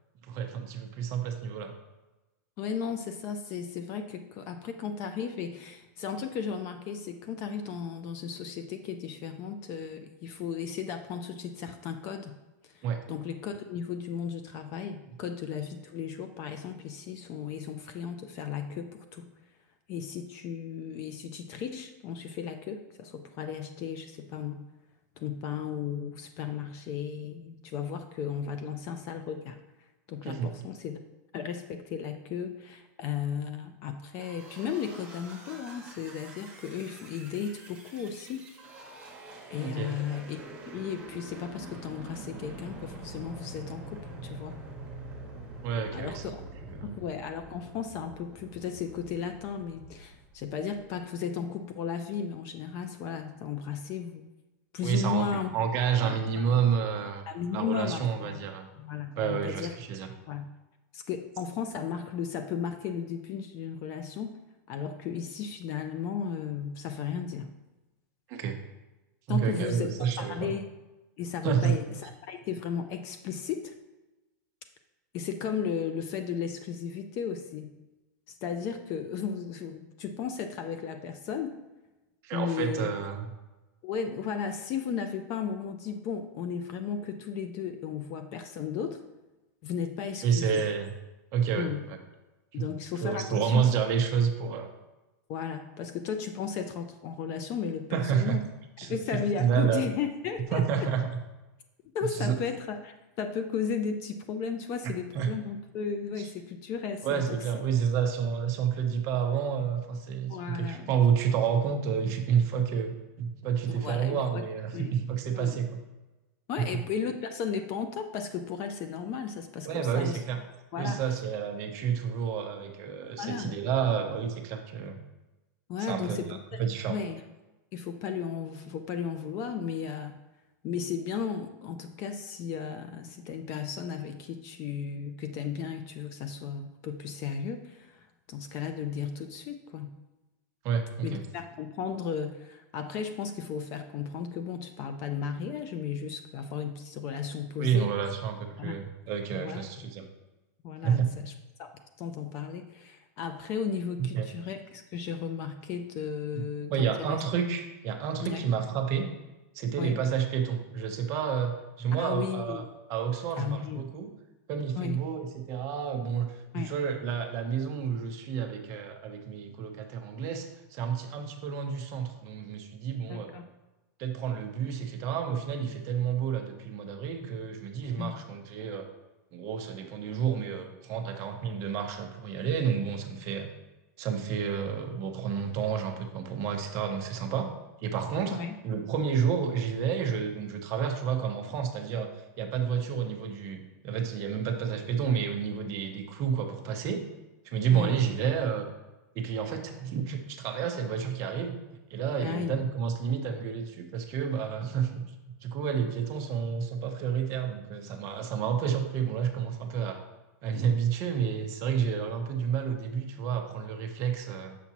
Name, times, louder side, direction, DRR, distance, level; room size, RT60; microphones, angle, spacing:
voice 1, 0.3-1.7 12.8-13.0 30.2-30.5 39.6-39.9 45.6-46.2 46.7-47.0 54.8-57.3 57.5-58.7 59.2-60.1 68.3-68.6 69.3-70.5 71.4-71.8 82.2-83.3 90.2-90.9 91.3-92.0 92.5-92.6 93.0-94.7 97.9-98.4 98.8-99.8 100.5-101.1 102.1-102.3 104.8-105.3 106.2-106.3 107.0-115.8 116.6-116.8 119.6-120.4 120.8-125.0 125.9-126.3 126.6-127.0 140.6-141.2 147.6-150.1 150.8-151.1 154.0-154.3 156.4-159.1 159.5-162.6 162.9-164.1 164.5-173.3 174.0-178.9 179.3-183.5 184.0-187.5 187.8-192.1 192.4-197.0 197.4-198.7 199.2-201.6 201.9-205.0 205.4-210.0 210.4-214.6, right 7 dB, 30° right, 4 dB, 0.6 m, -30 dB
voice 2, 2.6-12.3 12.7-19.3 19.9-24.7 25.2-29.6 30.1-31.0 31.3-38.5 39.5-40.4 40.7-44.6 45.9-46.4 46.8-54.2 54.7-55.5 56.0-56.5 57.3-58.4 58.8-59.8 60.3-60.5 60.9-64.3 64.7-67.5 69.3-69.9 70.2-70.6 71.2-73.7 75.1-77.7 78.3-81.6 82.3-82.9 83.8-89.0 89.6-90.7 91.5-91.8 92.5-93.9 95.3-98.4 98.8-100.9 101.9-107.4 110.3-110.9 113.7-114.4 114.7-115.0 115.3-115.6 116.5-120.2 120.7-121.0 123.2-123.5 125.7-126.4 126.9-127.2 127.7-130.2 130.6-140.0 141.0-147.9 148.6-148.8 149.3-149.6 150.6-151.3 151.6-151.7 152.0-157.2 158.2-158.4 159.8-160.0 162.0-162.7 163.4-163.8 164.8-165.0 166.5-166.7 173.1-173.4 178.0-178.2 188.3-188.6 197.7-198.0 202.2-202.6, left 7 dB, 30° left, 8 dB, 0.3 m, -35 dB
sound 1, 34.2-50.8, right 2 dB, 10° right, 1.3 m, -45 dB
7.0 x 5.9 x 2.8 m, 1.1 s
supercardioid pair, 170°, 9 cm